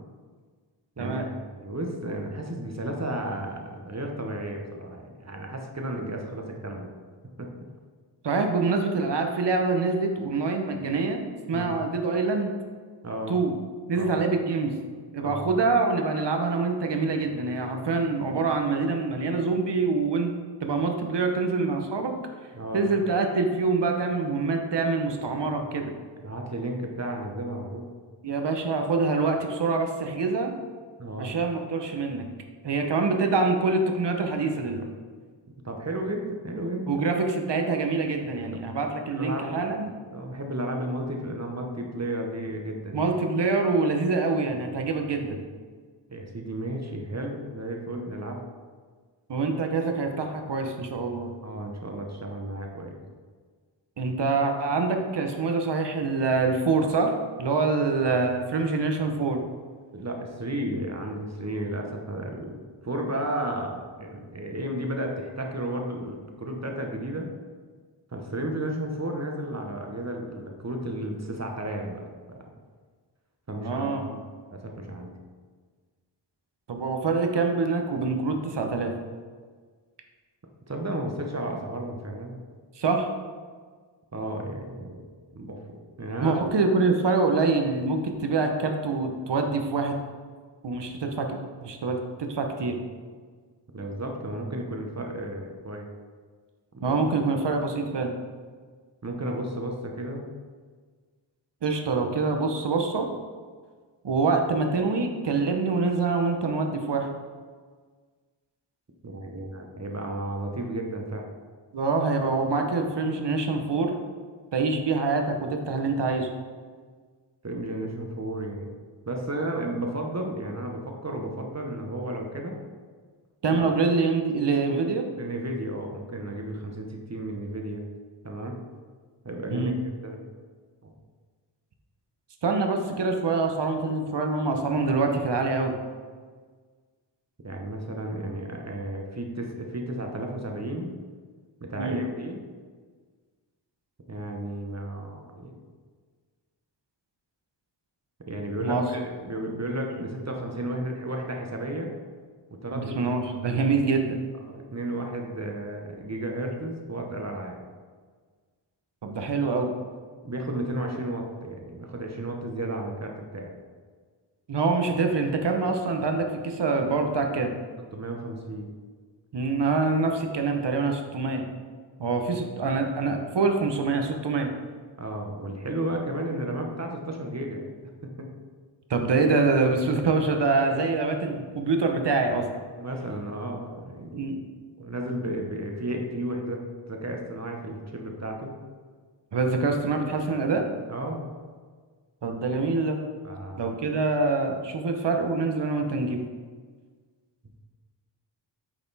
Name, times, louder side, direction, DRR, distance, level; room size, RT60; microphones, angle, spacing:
voice 1, 1.0-6.9 7.4-7.5 11.5-11.7 13.0-13.3 13.9-14.1 15.2-15.4 22.5-22.8 26.2-27.9 31.0-31.3 35.6-36.9 39.0-39.7 40.1-43.1 46.1-48.4 51.4-53.0 59.9-67.3 68.1-72.4 73.5-74.0 74.5-75.1 80.7-82.4 84.1-85.6 86.0-86.4 93.7-95.9 96.7-97.0 99.0-100.3 109.0-111.3 117.4-118.7 119.1-122.6 123.5-123.6 125.2-127.8 128.2-128.5 129.2-129.7 130.0-130.2 130.8-130.9 137.4-140.9 141.6-142.4 144.1-145.5 148.3-151.9 152.5-153.1 154.5-157.6 160.2-163.5 167.9-168.7 175.0-177.6 182.8-184.3 184.8-186.6 186.9-188.5 190.9-191.3 193.2-193.7, right 1 dB, 35° right, 2 dB, 1.0 m, -33 dB
voice 2, 8.2-11.2 11.5-12.5 13.3-13.5 13.9-14.7 15.1-20.3 20.6-22.1 22.7-25.9 28.2-30.5 31.2-32.3 32.6-34.9 36.9-39.9 42.9-45.4 49.3-51.3 54.0-59.4 73.6-74.2 76.7-78.9 82.8-83.1 86.2-90.0 90.6-92.8 96.8-98.1 101.6-103.1 104.0-107.1 111.7-113.9 114.5-116.3 123.4-125.0 129.5-129.7 132.4-135.8 141.8-142.0 148.6-148.8 152.7-154.2 159.0-159.7 164.5-167.5 169.3-171.5 172.0-174.5 178.9-182.5 184.1-184.4 189.3-190.6 192.2-193.0 193.6-196.2, right 4 dB, 65° right, 4 dB, 0.9 m, -25 dB
8.9 x 4.2 x 4.1 m, 1.5 s
wide cardioid pair, 75°, 44 cm